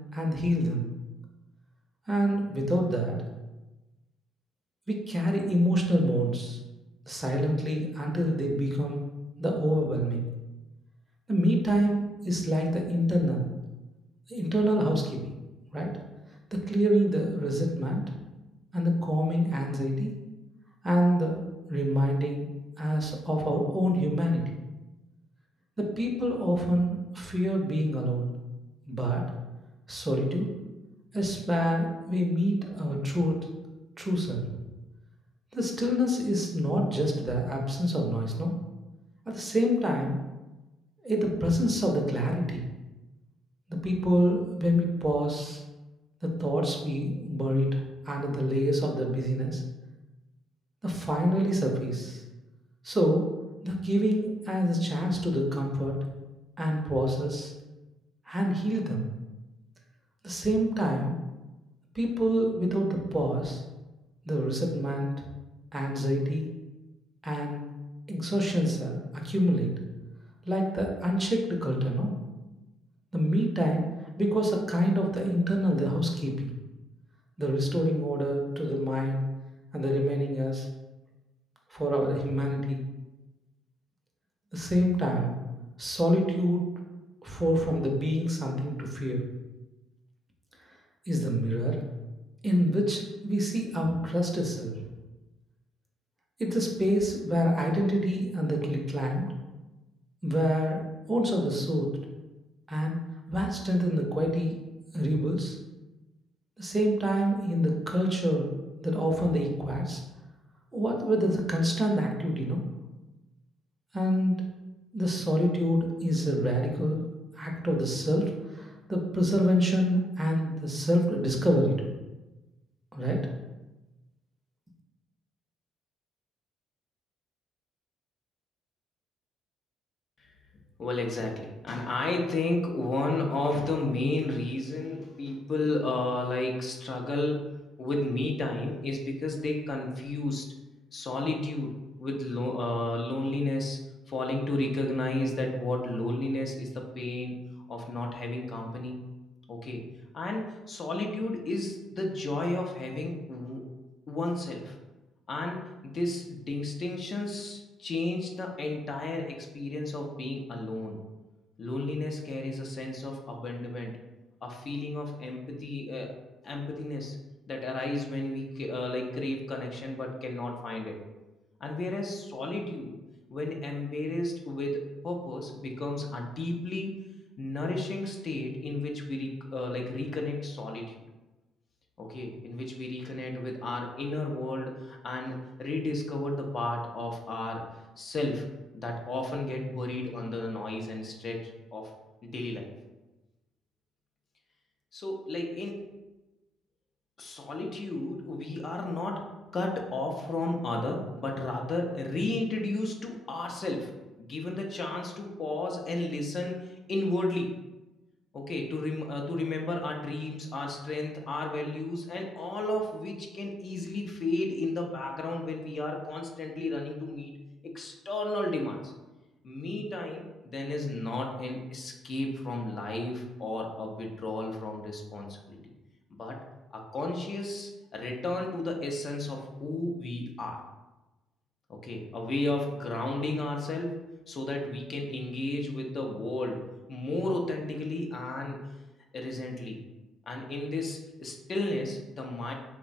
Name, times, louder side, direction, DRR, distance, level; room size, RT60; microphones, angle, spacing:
voice 1, 0.1-0.9 2.1-3.1 4.9-6.6 7.1-9.0 9.4-10.2 11.3-13.5 14.3-15.2 15.7-15.9 16.5-18.0 18.7-20.1 20.8-21.4 21.7-22.5 22.8-24.4 25.8-28.3 28.9-29.2 29.9-30.5 31.1-33.4 34.0-34.5 35.5-38.6 39.3-40.1 41.0-42.6 43.7-45.6 46.2-47.8 48.1-49.6 50.8-52.2 52.8-53.3 53.6-55.9 56.6-57.5 58.3-59.0 60.2-61.2 61.9-63.6 64.3-65.1 65.7-66.5 67.2-67.6 68.1-69.7 70.4-72.2 73.1-73.9 74.2-76.5 77.4-79.2 79.7-80.7 81.7-82.8 84.5-85.3 85.8-86.7 87.2-89.2 91.1-91.8 92.4-94.7 96.4-99.3 100.2-100.8 101.1-101.9 102.7-103.0 103.3-104.6 104.9-105.6 106.6-108.5 108.8-110.0 110.7-112.6 113.9-114.4 114.9-117.1 117.4-121.9 122.9-123.2, equal, 25° right, 1 dB, 0.6 m, -27 dB
voice 2, 130.8-137.5 137.8-140.5 140.9-141.7 142.0-143.8 144.1-147.3 147.7-149.0 149.5-149.8 150.1-153.6 154.1-154.8 155.3-161.0 161.6-163.9 164.4-166.1 166.4-167.2 167.5-171.0 171.6-173.0 173.3-176.9 177.4-180.8 182.0-187.6 188.0-188.5 188.7-191.4 191.7-191.9 192.2-192.7 194.9-195.9 197.2-199.2 199.5-203.9 204.2-207.5 208.3-217.3 217.6-218.9 219.4-225.7 226.1-226.4 226.7-230.6 231.7-233.9 234.3-236.6 236.9-238.7 239.1-239.8 240.3-242.5, left 2 dB, 50° left, 1 dB, 0.4 m, -33 dB
3.0 x 2.1 x 2.5 m, 1.1 s
supercardioid pair, 70°, 0 cm